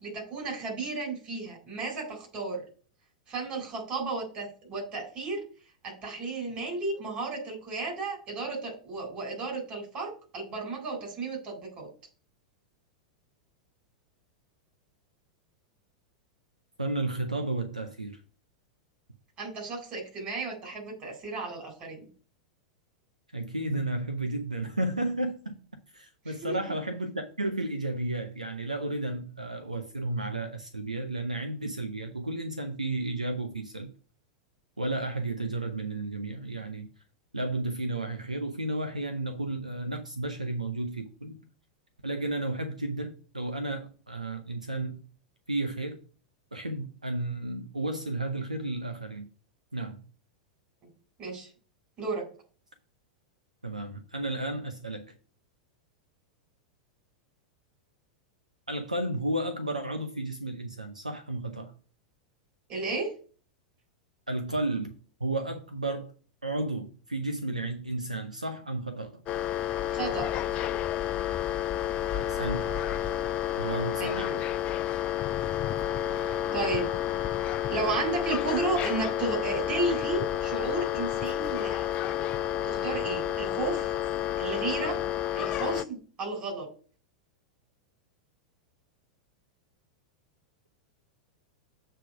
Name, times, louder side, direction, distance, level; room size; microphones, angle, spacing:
voice 1, 0.0-2.6 3.3-5.4 5.8-11.9 19.4-22.0 26.4-26.5 51.2-51.5 52.0-52.3 62.7-63.1 69.9-70.3 74.0-74.4 76.3-76.9 77.7-81.8 82.6-83.9 84.4-85.0 85.3-86.7, right 3 dB, 30° right, 3.8 m, -33 dB
voice 2, 16.8-18.2 23.3-25.6 25.9-33.9 34.8-36.9 37.3-41.4 42.0-45.0 45.5-46.0 46.5-49.3 49.7-50.0 53.6-55.1 58.7-61.7 64.3-64.9 65.2-66.1 66.4-69.2 72.1-72.7 73.6-74.3, right 2 dB, 85° right, 0.7 m, -33 dB
sound 1, 69.3-85.8, left 11 dB, 30° left, 0.4 m, -30 dB
7.5 x 3.4 x 6.2 m
figure-of-eight pair, 90°, 4 cm